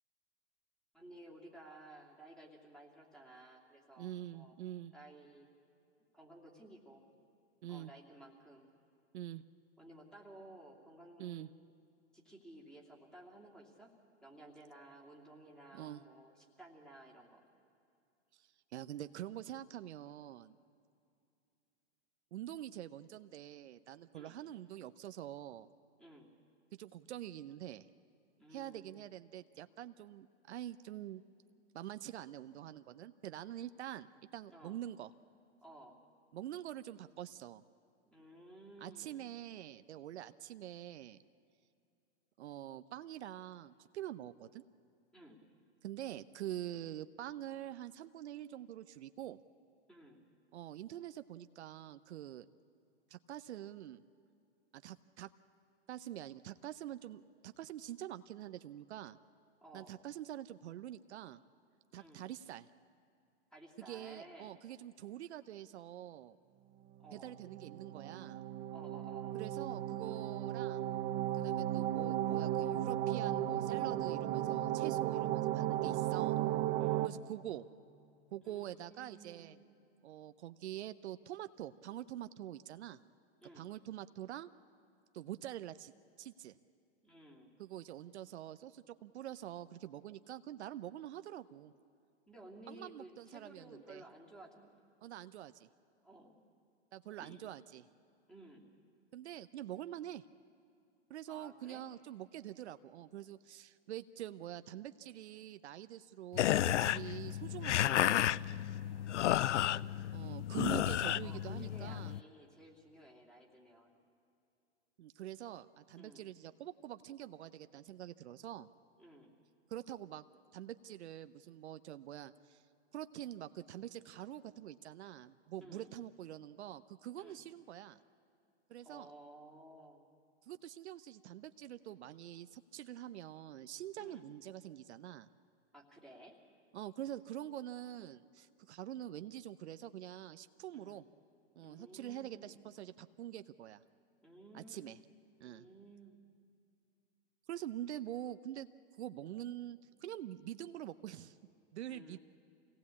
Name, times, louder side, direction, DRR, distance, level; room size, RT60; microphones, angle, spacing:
voice 1, 0.9-4.5 4.9-5.5 6.1-7.1 7.7-8.7 9.8-11.7 12.1-13.9 14.2-17.4 24.1-24.3 26.0-26.3 28.4-29.1 34.5-34.8 35.6-36.0 38.1-39.2 45.1-45.4 49.9-50.2 59.6-59.9 61.9-62.2 63.5-64.6 67.0-67.4 68.7-69.4 76.8-77.2 78.4-79.6 83.4-83.7 87.0-87.5 92.3-94.8 96.0-96.4 97.1-97.4 98.3-98.7 101.3-101.8 109.1-110.0 111.2-114.0 115.9-116.2 119.0-119.3 125.6-125.9 127.2-127.4 128.8-130.0 134.0-134.3 135.7-136.4 140.7-141.0 141.6-142.6 144.2-145.0 145.4-146.2 151.9-152.2, right 1 dB, ahead, -1 dB, 2.7 m, -56 dB
voice 2, 4.0-4.9 7.6-7.9 9.1-9.4 11.2-11.5 15.7-16.0 18.3-20.6 22.3-25.7 26.8-27.9 28.5-31.2 31.7-34.1 34.3-35.1 36.3-37.6 38.8-41.2 42.4-44.6 45.8-49.4 50.5-52.5 53.1-54.0 54.7-55.3 55.9-59.2 59.7-61.4 61.9-62.7 63.8-66.4 67.1-68.4 69.3-70.8 71.3-76.4 77.0-77.7 78.3-79.6 80.0-83.0 83.5-84.5 85.1-85.9 86.2-86.5 87.6-91.7 92.7-94.0 95.0-95.7 96.9-97.9 99.1-100.3 101.1-108.4 110.1-112.2 115.0-118.7 119.7-120.3 120.5-122.6 122.9-128.0 128.7-129.1 130.4-135.3 136.7-141.0 141.6-143.8 144.5-145.0 145.4-145.7 147.5-148.7 149.0-151.4 151.7-152.2, right 12 dB, 70° right, 12 dB, 0.7 m, -46 dB
sound 1, 67.0-77.1, right 13 dB, 25° right, 0.6 m, -35 dB
sound 2, 106.3-112.2, left 12 dB, 90° left, 0.5 m, -32 dB
26.0 x 18.0 x 8.5 m, 2.5 s
hypercardioid pair, 135°, 35 cm